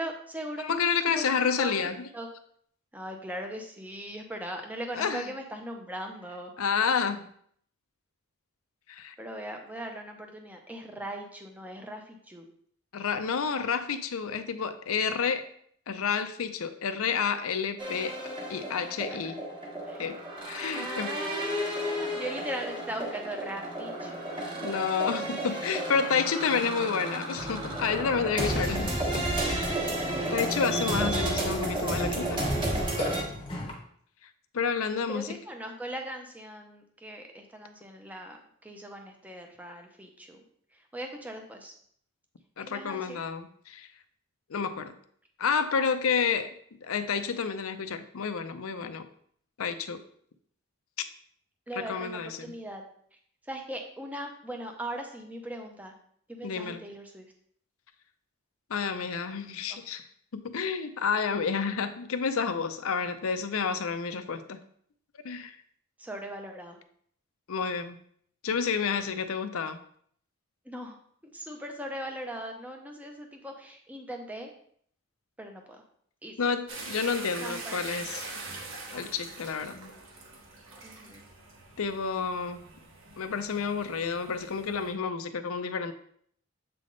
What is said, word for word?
Pero seguro ¿Cómo que no le conoces a escuchaste en Rosalía? TikTok. Ay, claro que sí, espera, no le conozco al que me estás nombrando, Ah, pero voy a, voy a darle una oportunidad. Es Raichu, no es Rafichu. Ra- no, Rafichu es tipo R, Ralfichu, R A L P I H I. Eh, Yo literalmente estaba buscando Rafichu. No, pero Taichu también es muy buena. A él también debe escucharlo. Taichu hace más, hace música un poquito más latina. Pero hablando de Creo que música, conozco la canción que, esta canción, la que hizo con este Ralfichu. Voy a escuchar después. ¿Qué me vas a decir? recomendado. No me acuerdo. Ah, pero que eh, Taichu también tenés que escuchar. Muy bueno, muy bueno. Taichu, Le voy a dar una recomendadísimo. oportunidad. ¿Sabes qué? Una, bueno, ahora sí, mi pregunta. ¿Qué pensás de Dímelo. Taylor Swift? Ay, amiga. Ay, amiga. ¿Qué pensás vos? A ver, de eso me va a saber mi respuesta. Sobrevalorado. Muy bien. Yo pensé que me ibas a decir que te gustaba. No, súper sobrevalorado. No, no sé ese tipo. Intenté, pero no puedo. Y No, s- yo no entiendo jamás para cuál mí. es el chiste, la verdad. Ujú. Tipo, me parece muy aburrido, me parece como que la misma música con diferente.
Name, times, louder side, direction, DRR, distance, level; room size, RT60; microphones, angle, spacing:
voice 1, 0.0-0.6 1.1-1.3 1.6-2.3 2.9-6.5 9.2-12.5 19.1-19.2 19.8-20.0 20.7-24.2 35.1-40.4 40.7-41.7 42.7-43.2 51.7-52.8 53.5-55.9 56.3-57.3 59.7-59.8 66.0-66.8 70.7-71.0 71.3-74.5 75.4-75.8 76.2-76.4 77.4-77.8 80.8-81.3, right 1 dB, 5° right, 3 dB, 0.7 m, -39 dB
voice 2, 0.6-2.0 4.9-5.3 6.6-7.3 8.9-9.1 12.9-15.4 15.9-18.1 18.5-19.4 20.0-20.2 20.5-21.1 24.6-28.9 29.1-29.4 30.3-32.4 34.5-35.3 42.6-43.9 44.5-44.9 45.4-46.5 46.8-49.1 49.6-50.0 51.8-52.5 56.4-56.8 58.7-60.0 60.3-64.6 65.2-65.6 67.5-68.0 68.4-69.8 76.4-78.3 78.9-79.9 81.8-82.6 83.2-85.9, left 6 dB, 80° left, 10 dB, 0.5 m, -30 dB
sound 1, 17.8-33.2, right 1 dB, 20° right, 1.2 m, -32 dB
Burping eructation, 27.4-33.7, equal, 25° left, 0.9 m, -39 dB
sound 2, 76.7-84.9, right 3 dB, 70° right, 1.2 m, -43 dB
7.5 x 3.5 x 3.8 m, 0.63 s
head